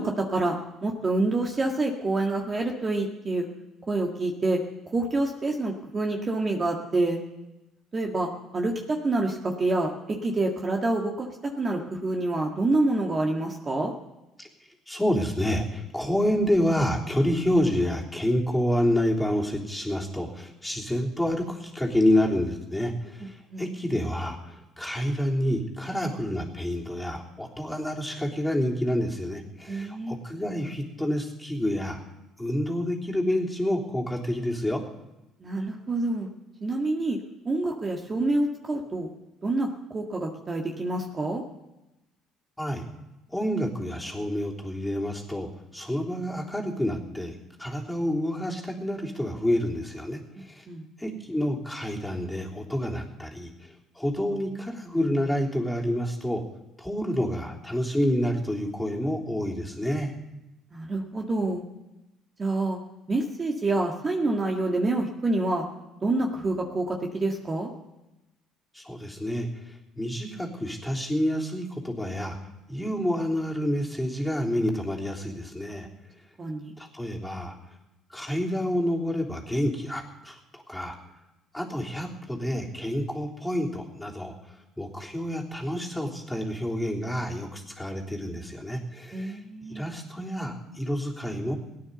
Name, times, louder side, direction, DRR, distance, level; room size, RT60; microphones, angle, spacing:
voice 1, 0.0-3.5 3.9-4.6 4.9-7.2 7.9-11.3 11.6-13.9 23.2-23.6 29.7-30.2 35.4-36.3 36.6-37.2 37.5-39.1 39.4-41.4 50.4-50.8 60.7-61.6 62.4-62.8 63.1-65.6 66.0-67.7 76.4-76.7 89.1-89.9, right 2 dB, 35° right, 1 dB, 1.9 m, -27 dB
voice 2, 14.9-32.0 32.4-34.8 42.6-42.8 43.3-50.2 50.5-50.6 51.0-53.5 54.0-56.4 56.8-60.1 68.7-69.5 70.0-72.4 72.7-75.9 76.8-77.5 78.1-80.4 80.7-80.9 81.5-84.3 84.8-89.4 89.7-91.5, equal, 10° left, -1 dB, 3.4 m, -28 dB
17.5 x 9.5 x 6.9 m, 0.97 s
hypercardioid pair, 60°, 0 cm